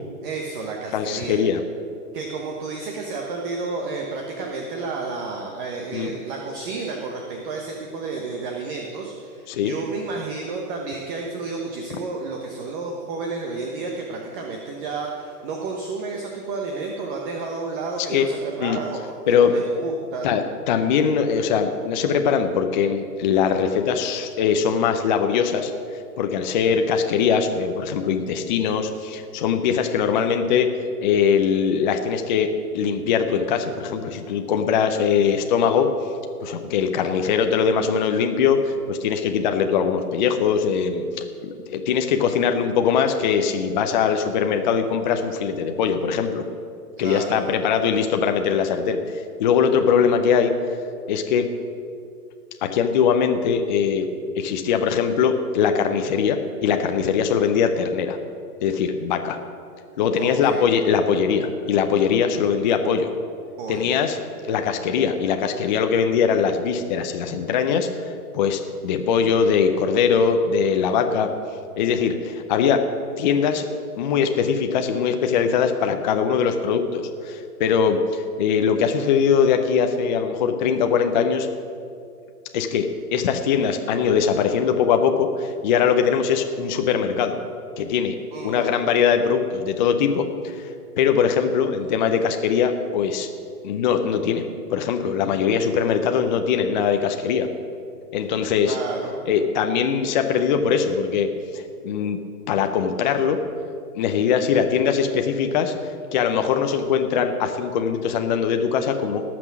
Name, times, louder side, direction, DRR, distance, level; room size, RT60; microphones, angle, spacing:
voice 1, 0.2-1.4 2.1-20.3 47.0-47.5 60.1-60.6 63.6-63.9 88.3-88.8 98.6-99.2, right 3 dB, 35° right, 1 dB, 1.2 m, -31 dB
voice 2, 0.9-1.6 5.9-6.1 9.5-9.7 18.1-18.2 18.6-18.8 19.3-19.5 20.2-25.7 26.2-30.7 31.0-32.5 32.7-35.9 36.4-46.4 47.0-49.0 49.4-50.5 51.1-51.5 52.6-54.1 54.4-58.2 58.6-59.4 60.0-63.1 63.7-64.2 64.5-71.3 71.7-72.8 73.2-73.7 74.0-81.5 82.5-87.4 87.8-88.2 88.4-90.6 91.0-93.3 93.6-97.5 98.1-98.8 99.3-101.3 101.5-102.2 102.5-103.4 103.9-105.7 106.1-109.2, left 7 dB, 30° left, 6 dB, 0.6 m, -21 dB
18.0 x 6.1 x 6.1 m, 2.5 s
hypercardioid pair, 135°, 47 cm